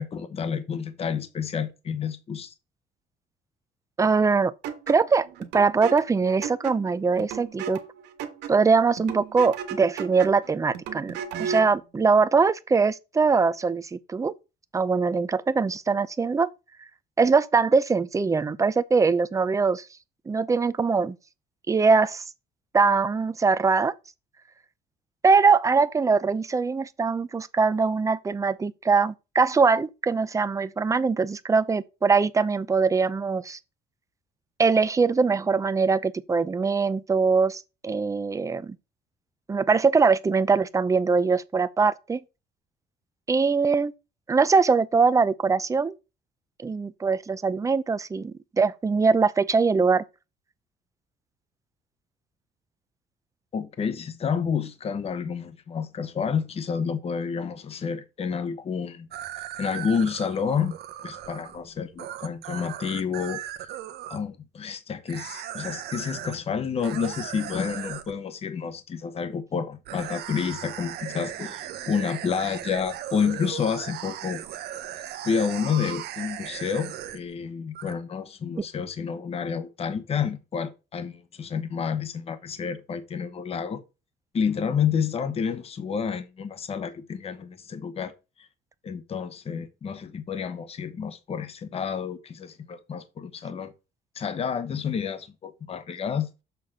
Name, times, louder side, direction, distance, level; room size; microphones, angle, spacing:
voice 1, 0.0-2.5 53.5-59.1 59.6-60.8 61.0-63.7 64.1-74.4 75.2-83.8 84.3-88.1 88.4-88.5 88.8-93.7 94.1-96.4, left 6 dB, 35° left, 1.0 m, -29 dB
voice 2, 4.0-4.5 4.9-5.3 5.5-7.8 8.5-11.1 11.4-14.3 14.7-16.5 17.2-19.9 20.3-21.2 21.7-22.2 22.7-23.9 25.2-33.6 34.6-38.8 39.5-42.2 43.3-43.9 44.3-46.0 46.6-50.0 78.6-78.7, right 4 dB, 20° right, 0.6 m, -22 dB
Taiwan Canal, 4.6-11.8, right 7 dB, 85° right, 1.5 m, -36 dB
sound 1, 59.1-64.2 65.1-66.4 66.8-68.1 69.8-77.4 77.7-77.9, right 12 dB, 70° right, 1.0 m, -38 dB
6.9 x 6.0 x 3.6 m
cardioid pair, 110°, 17 cm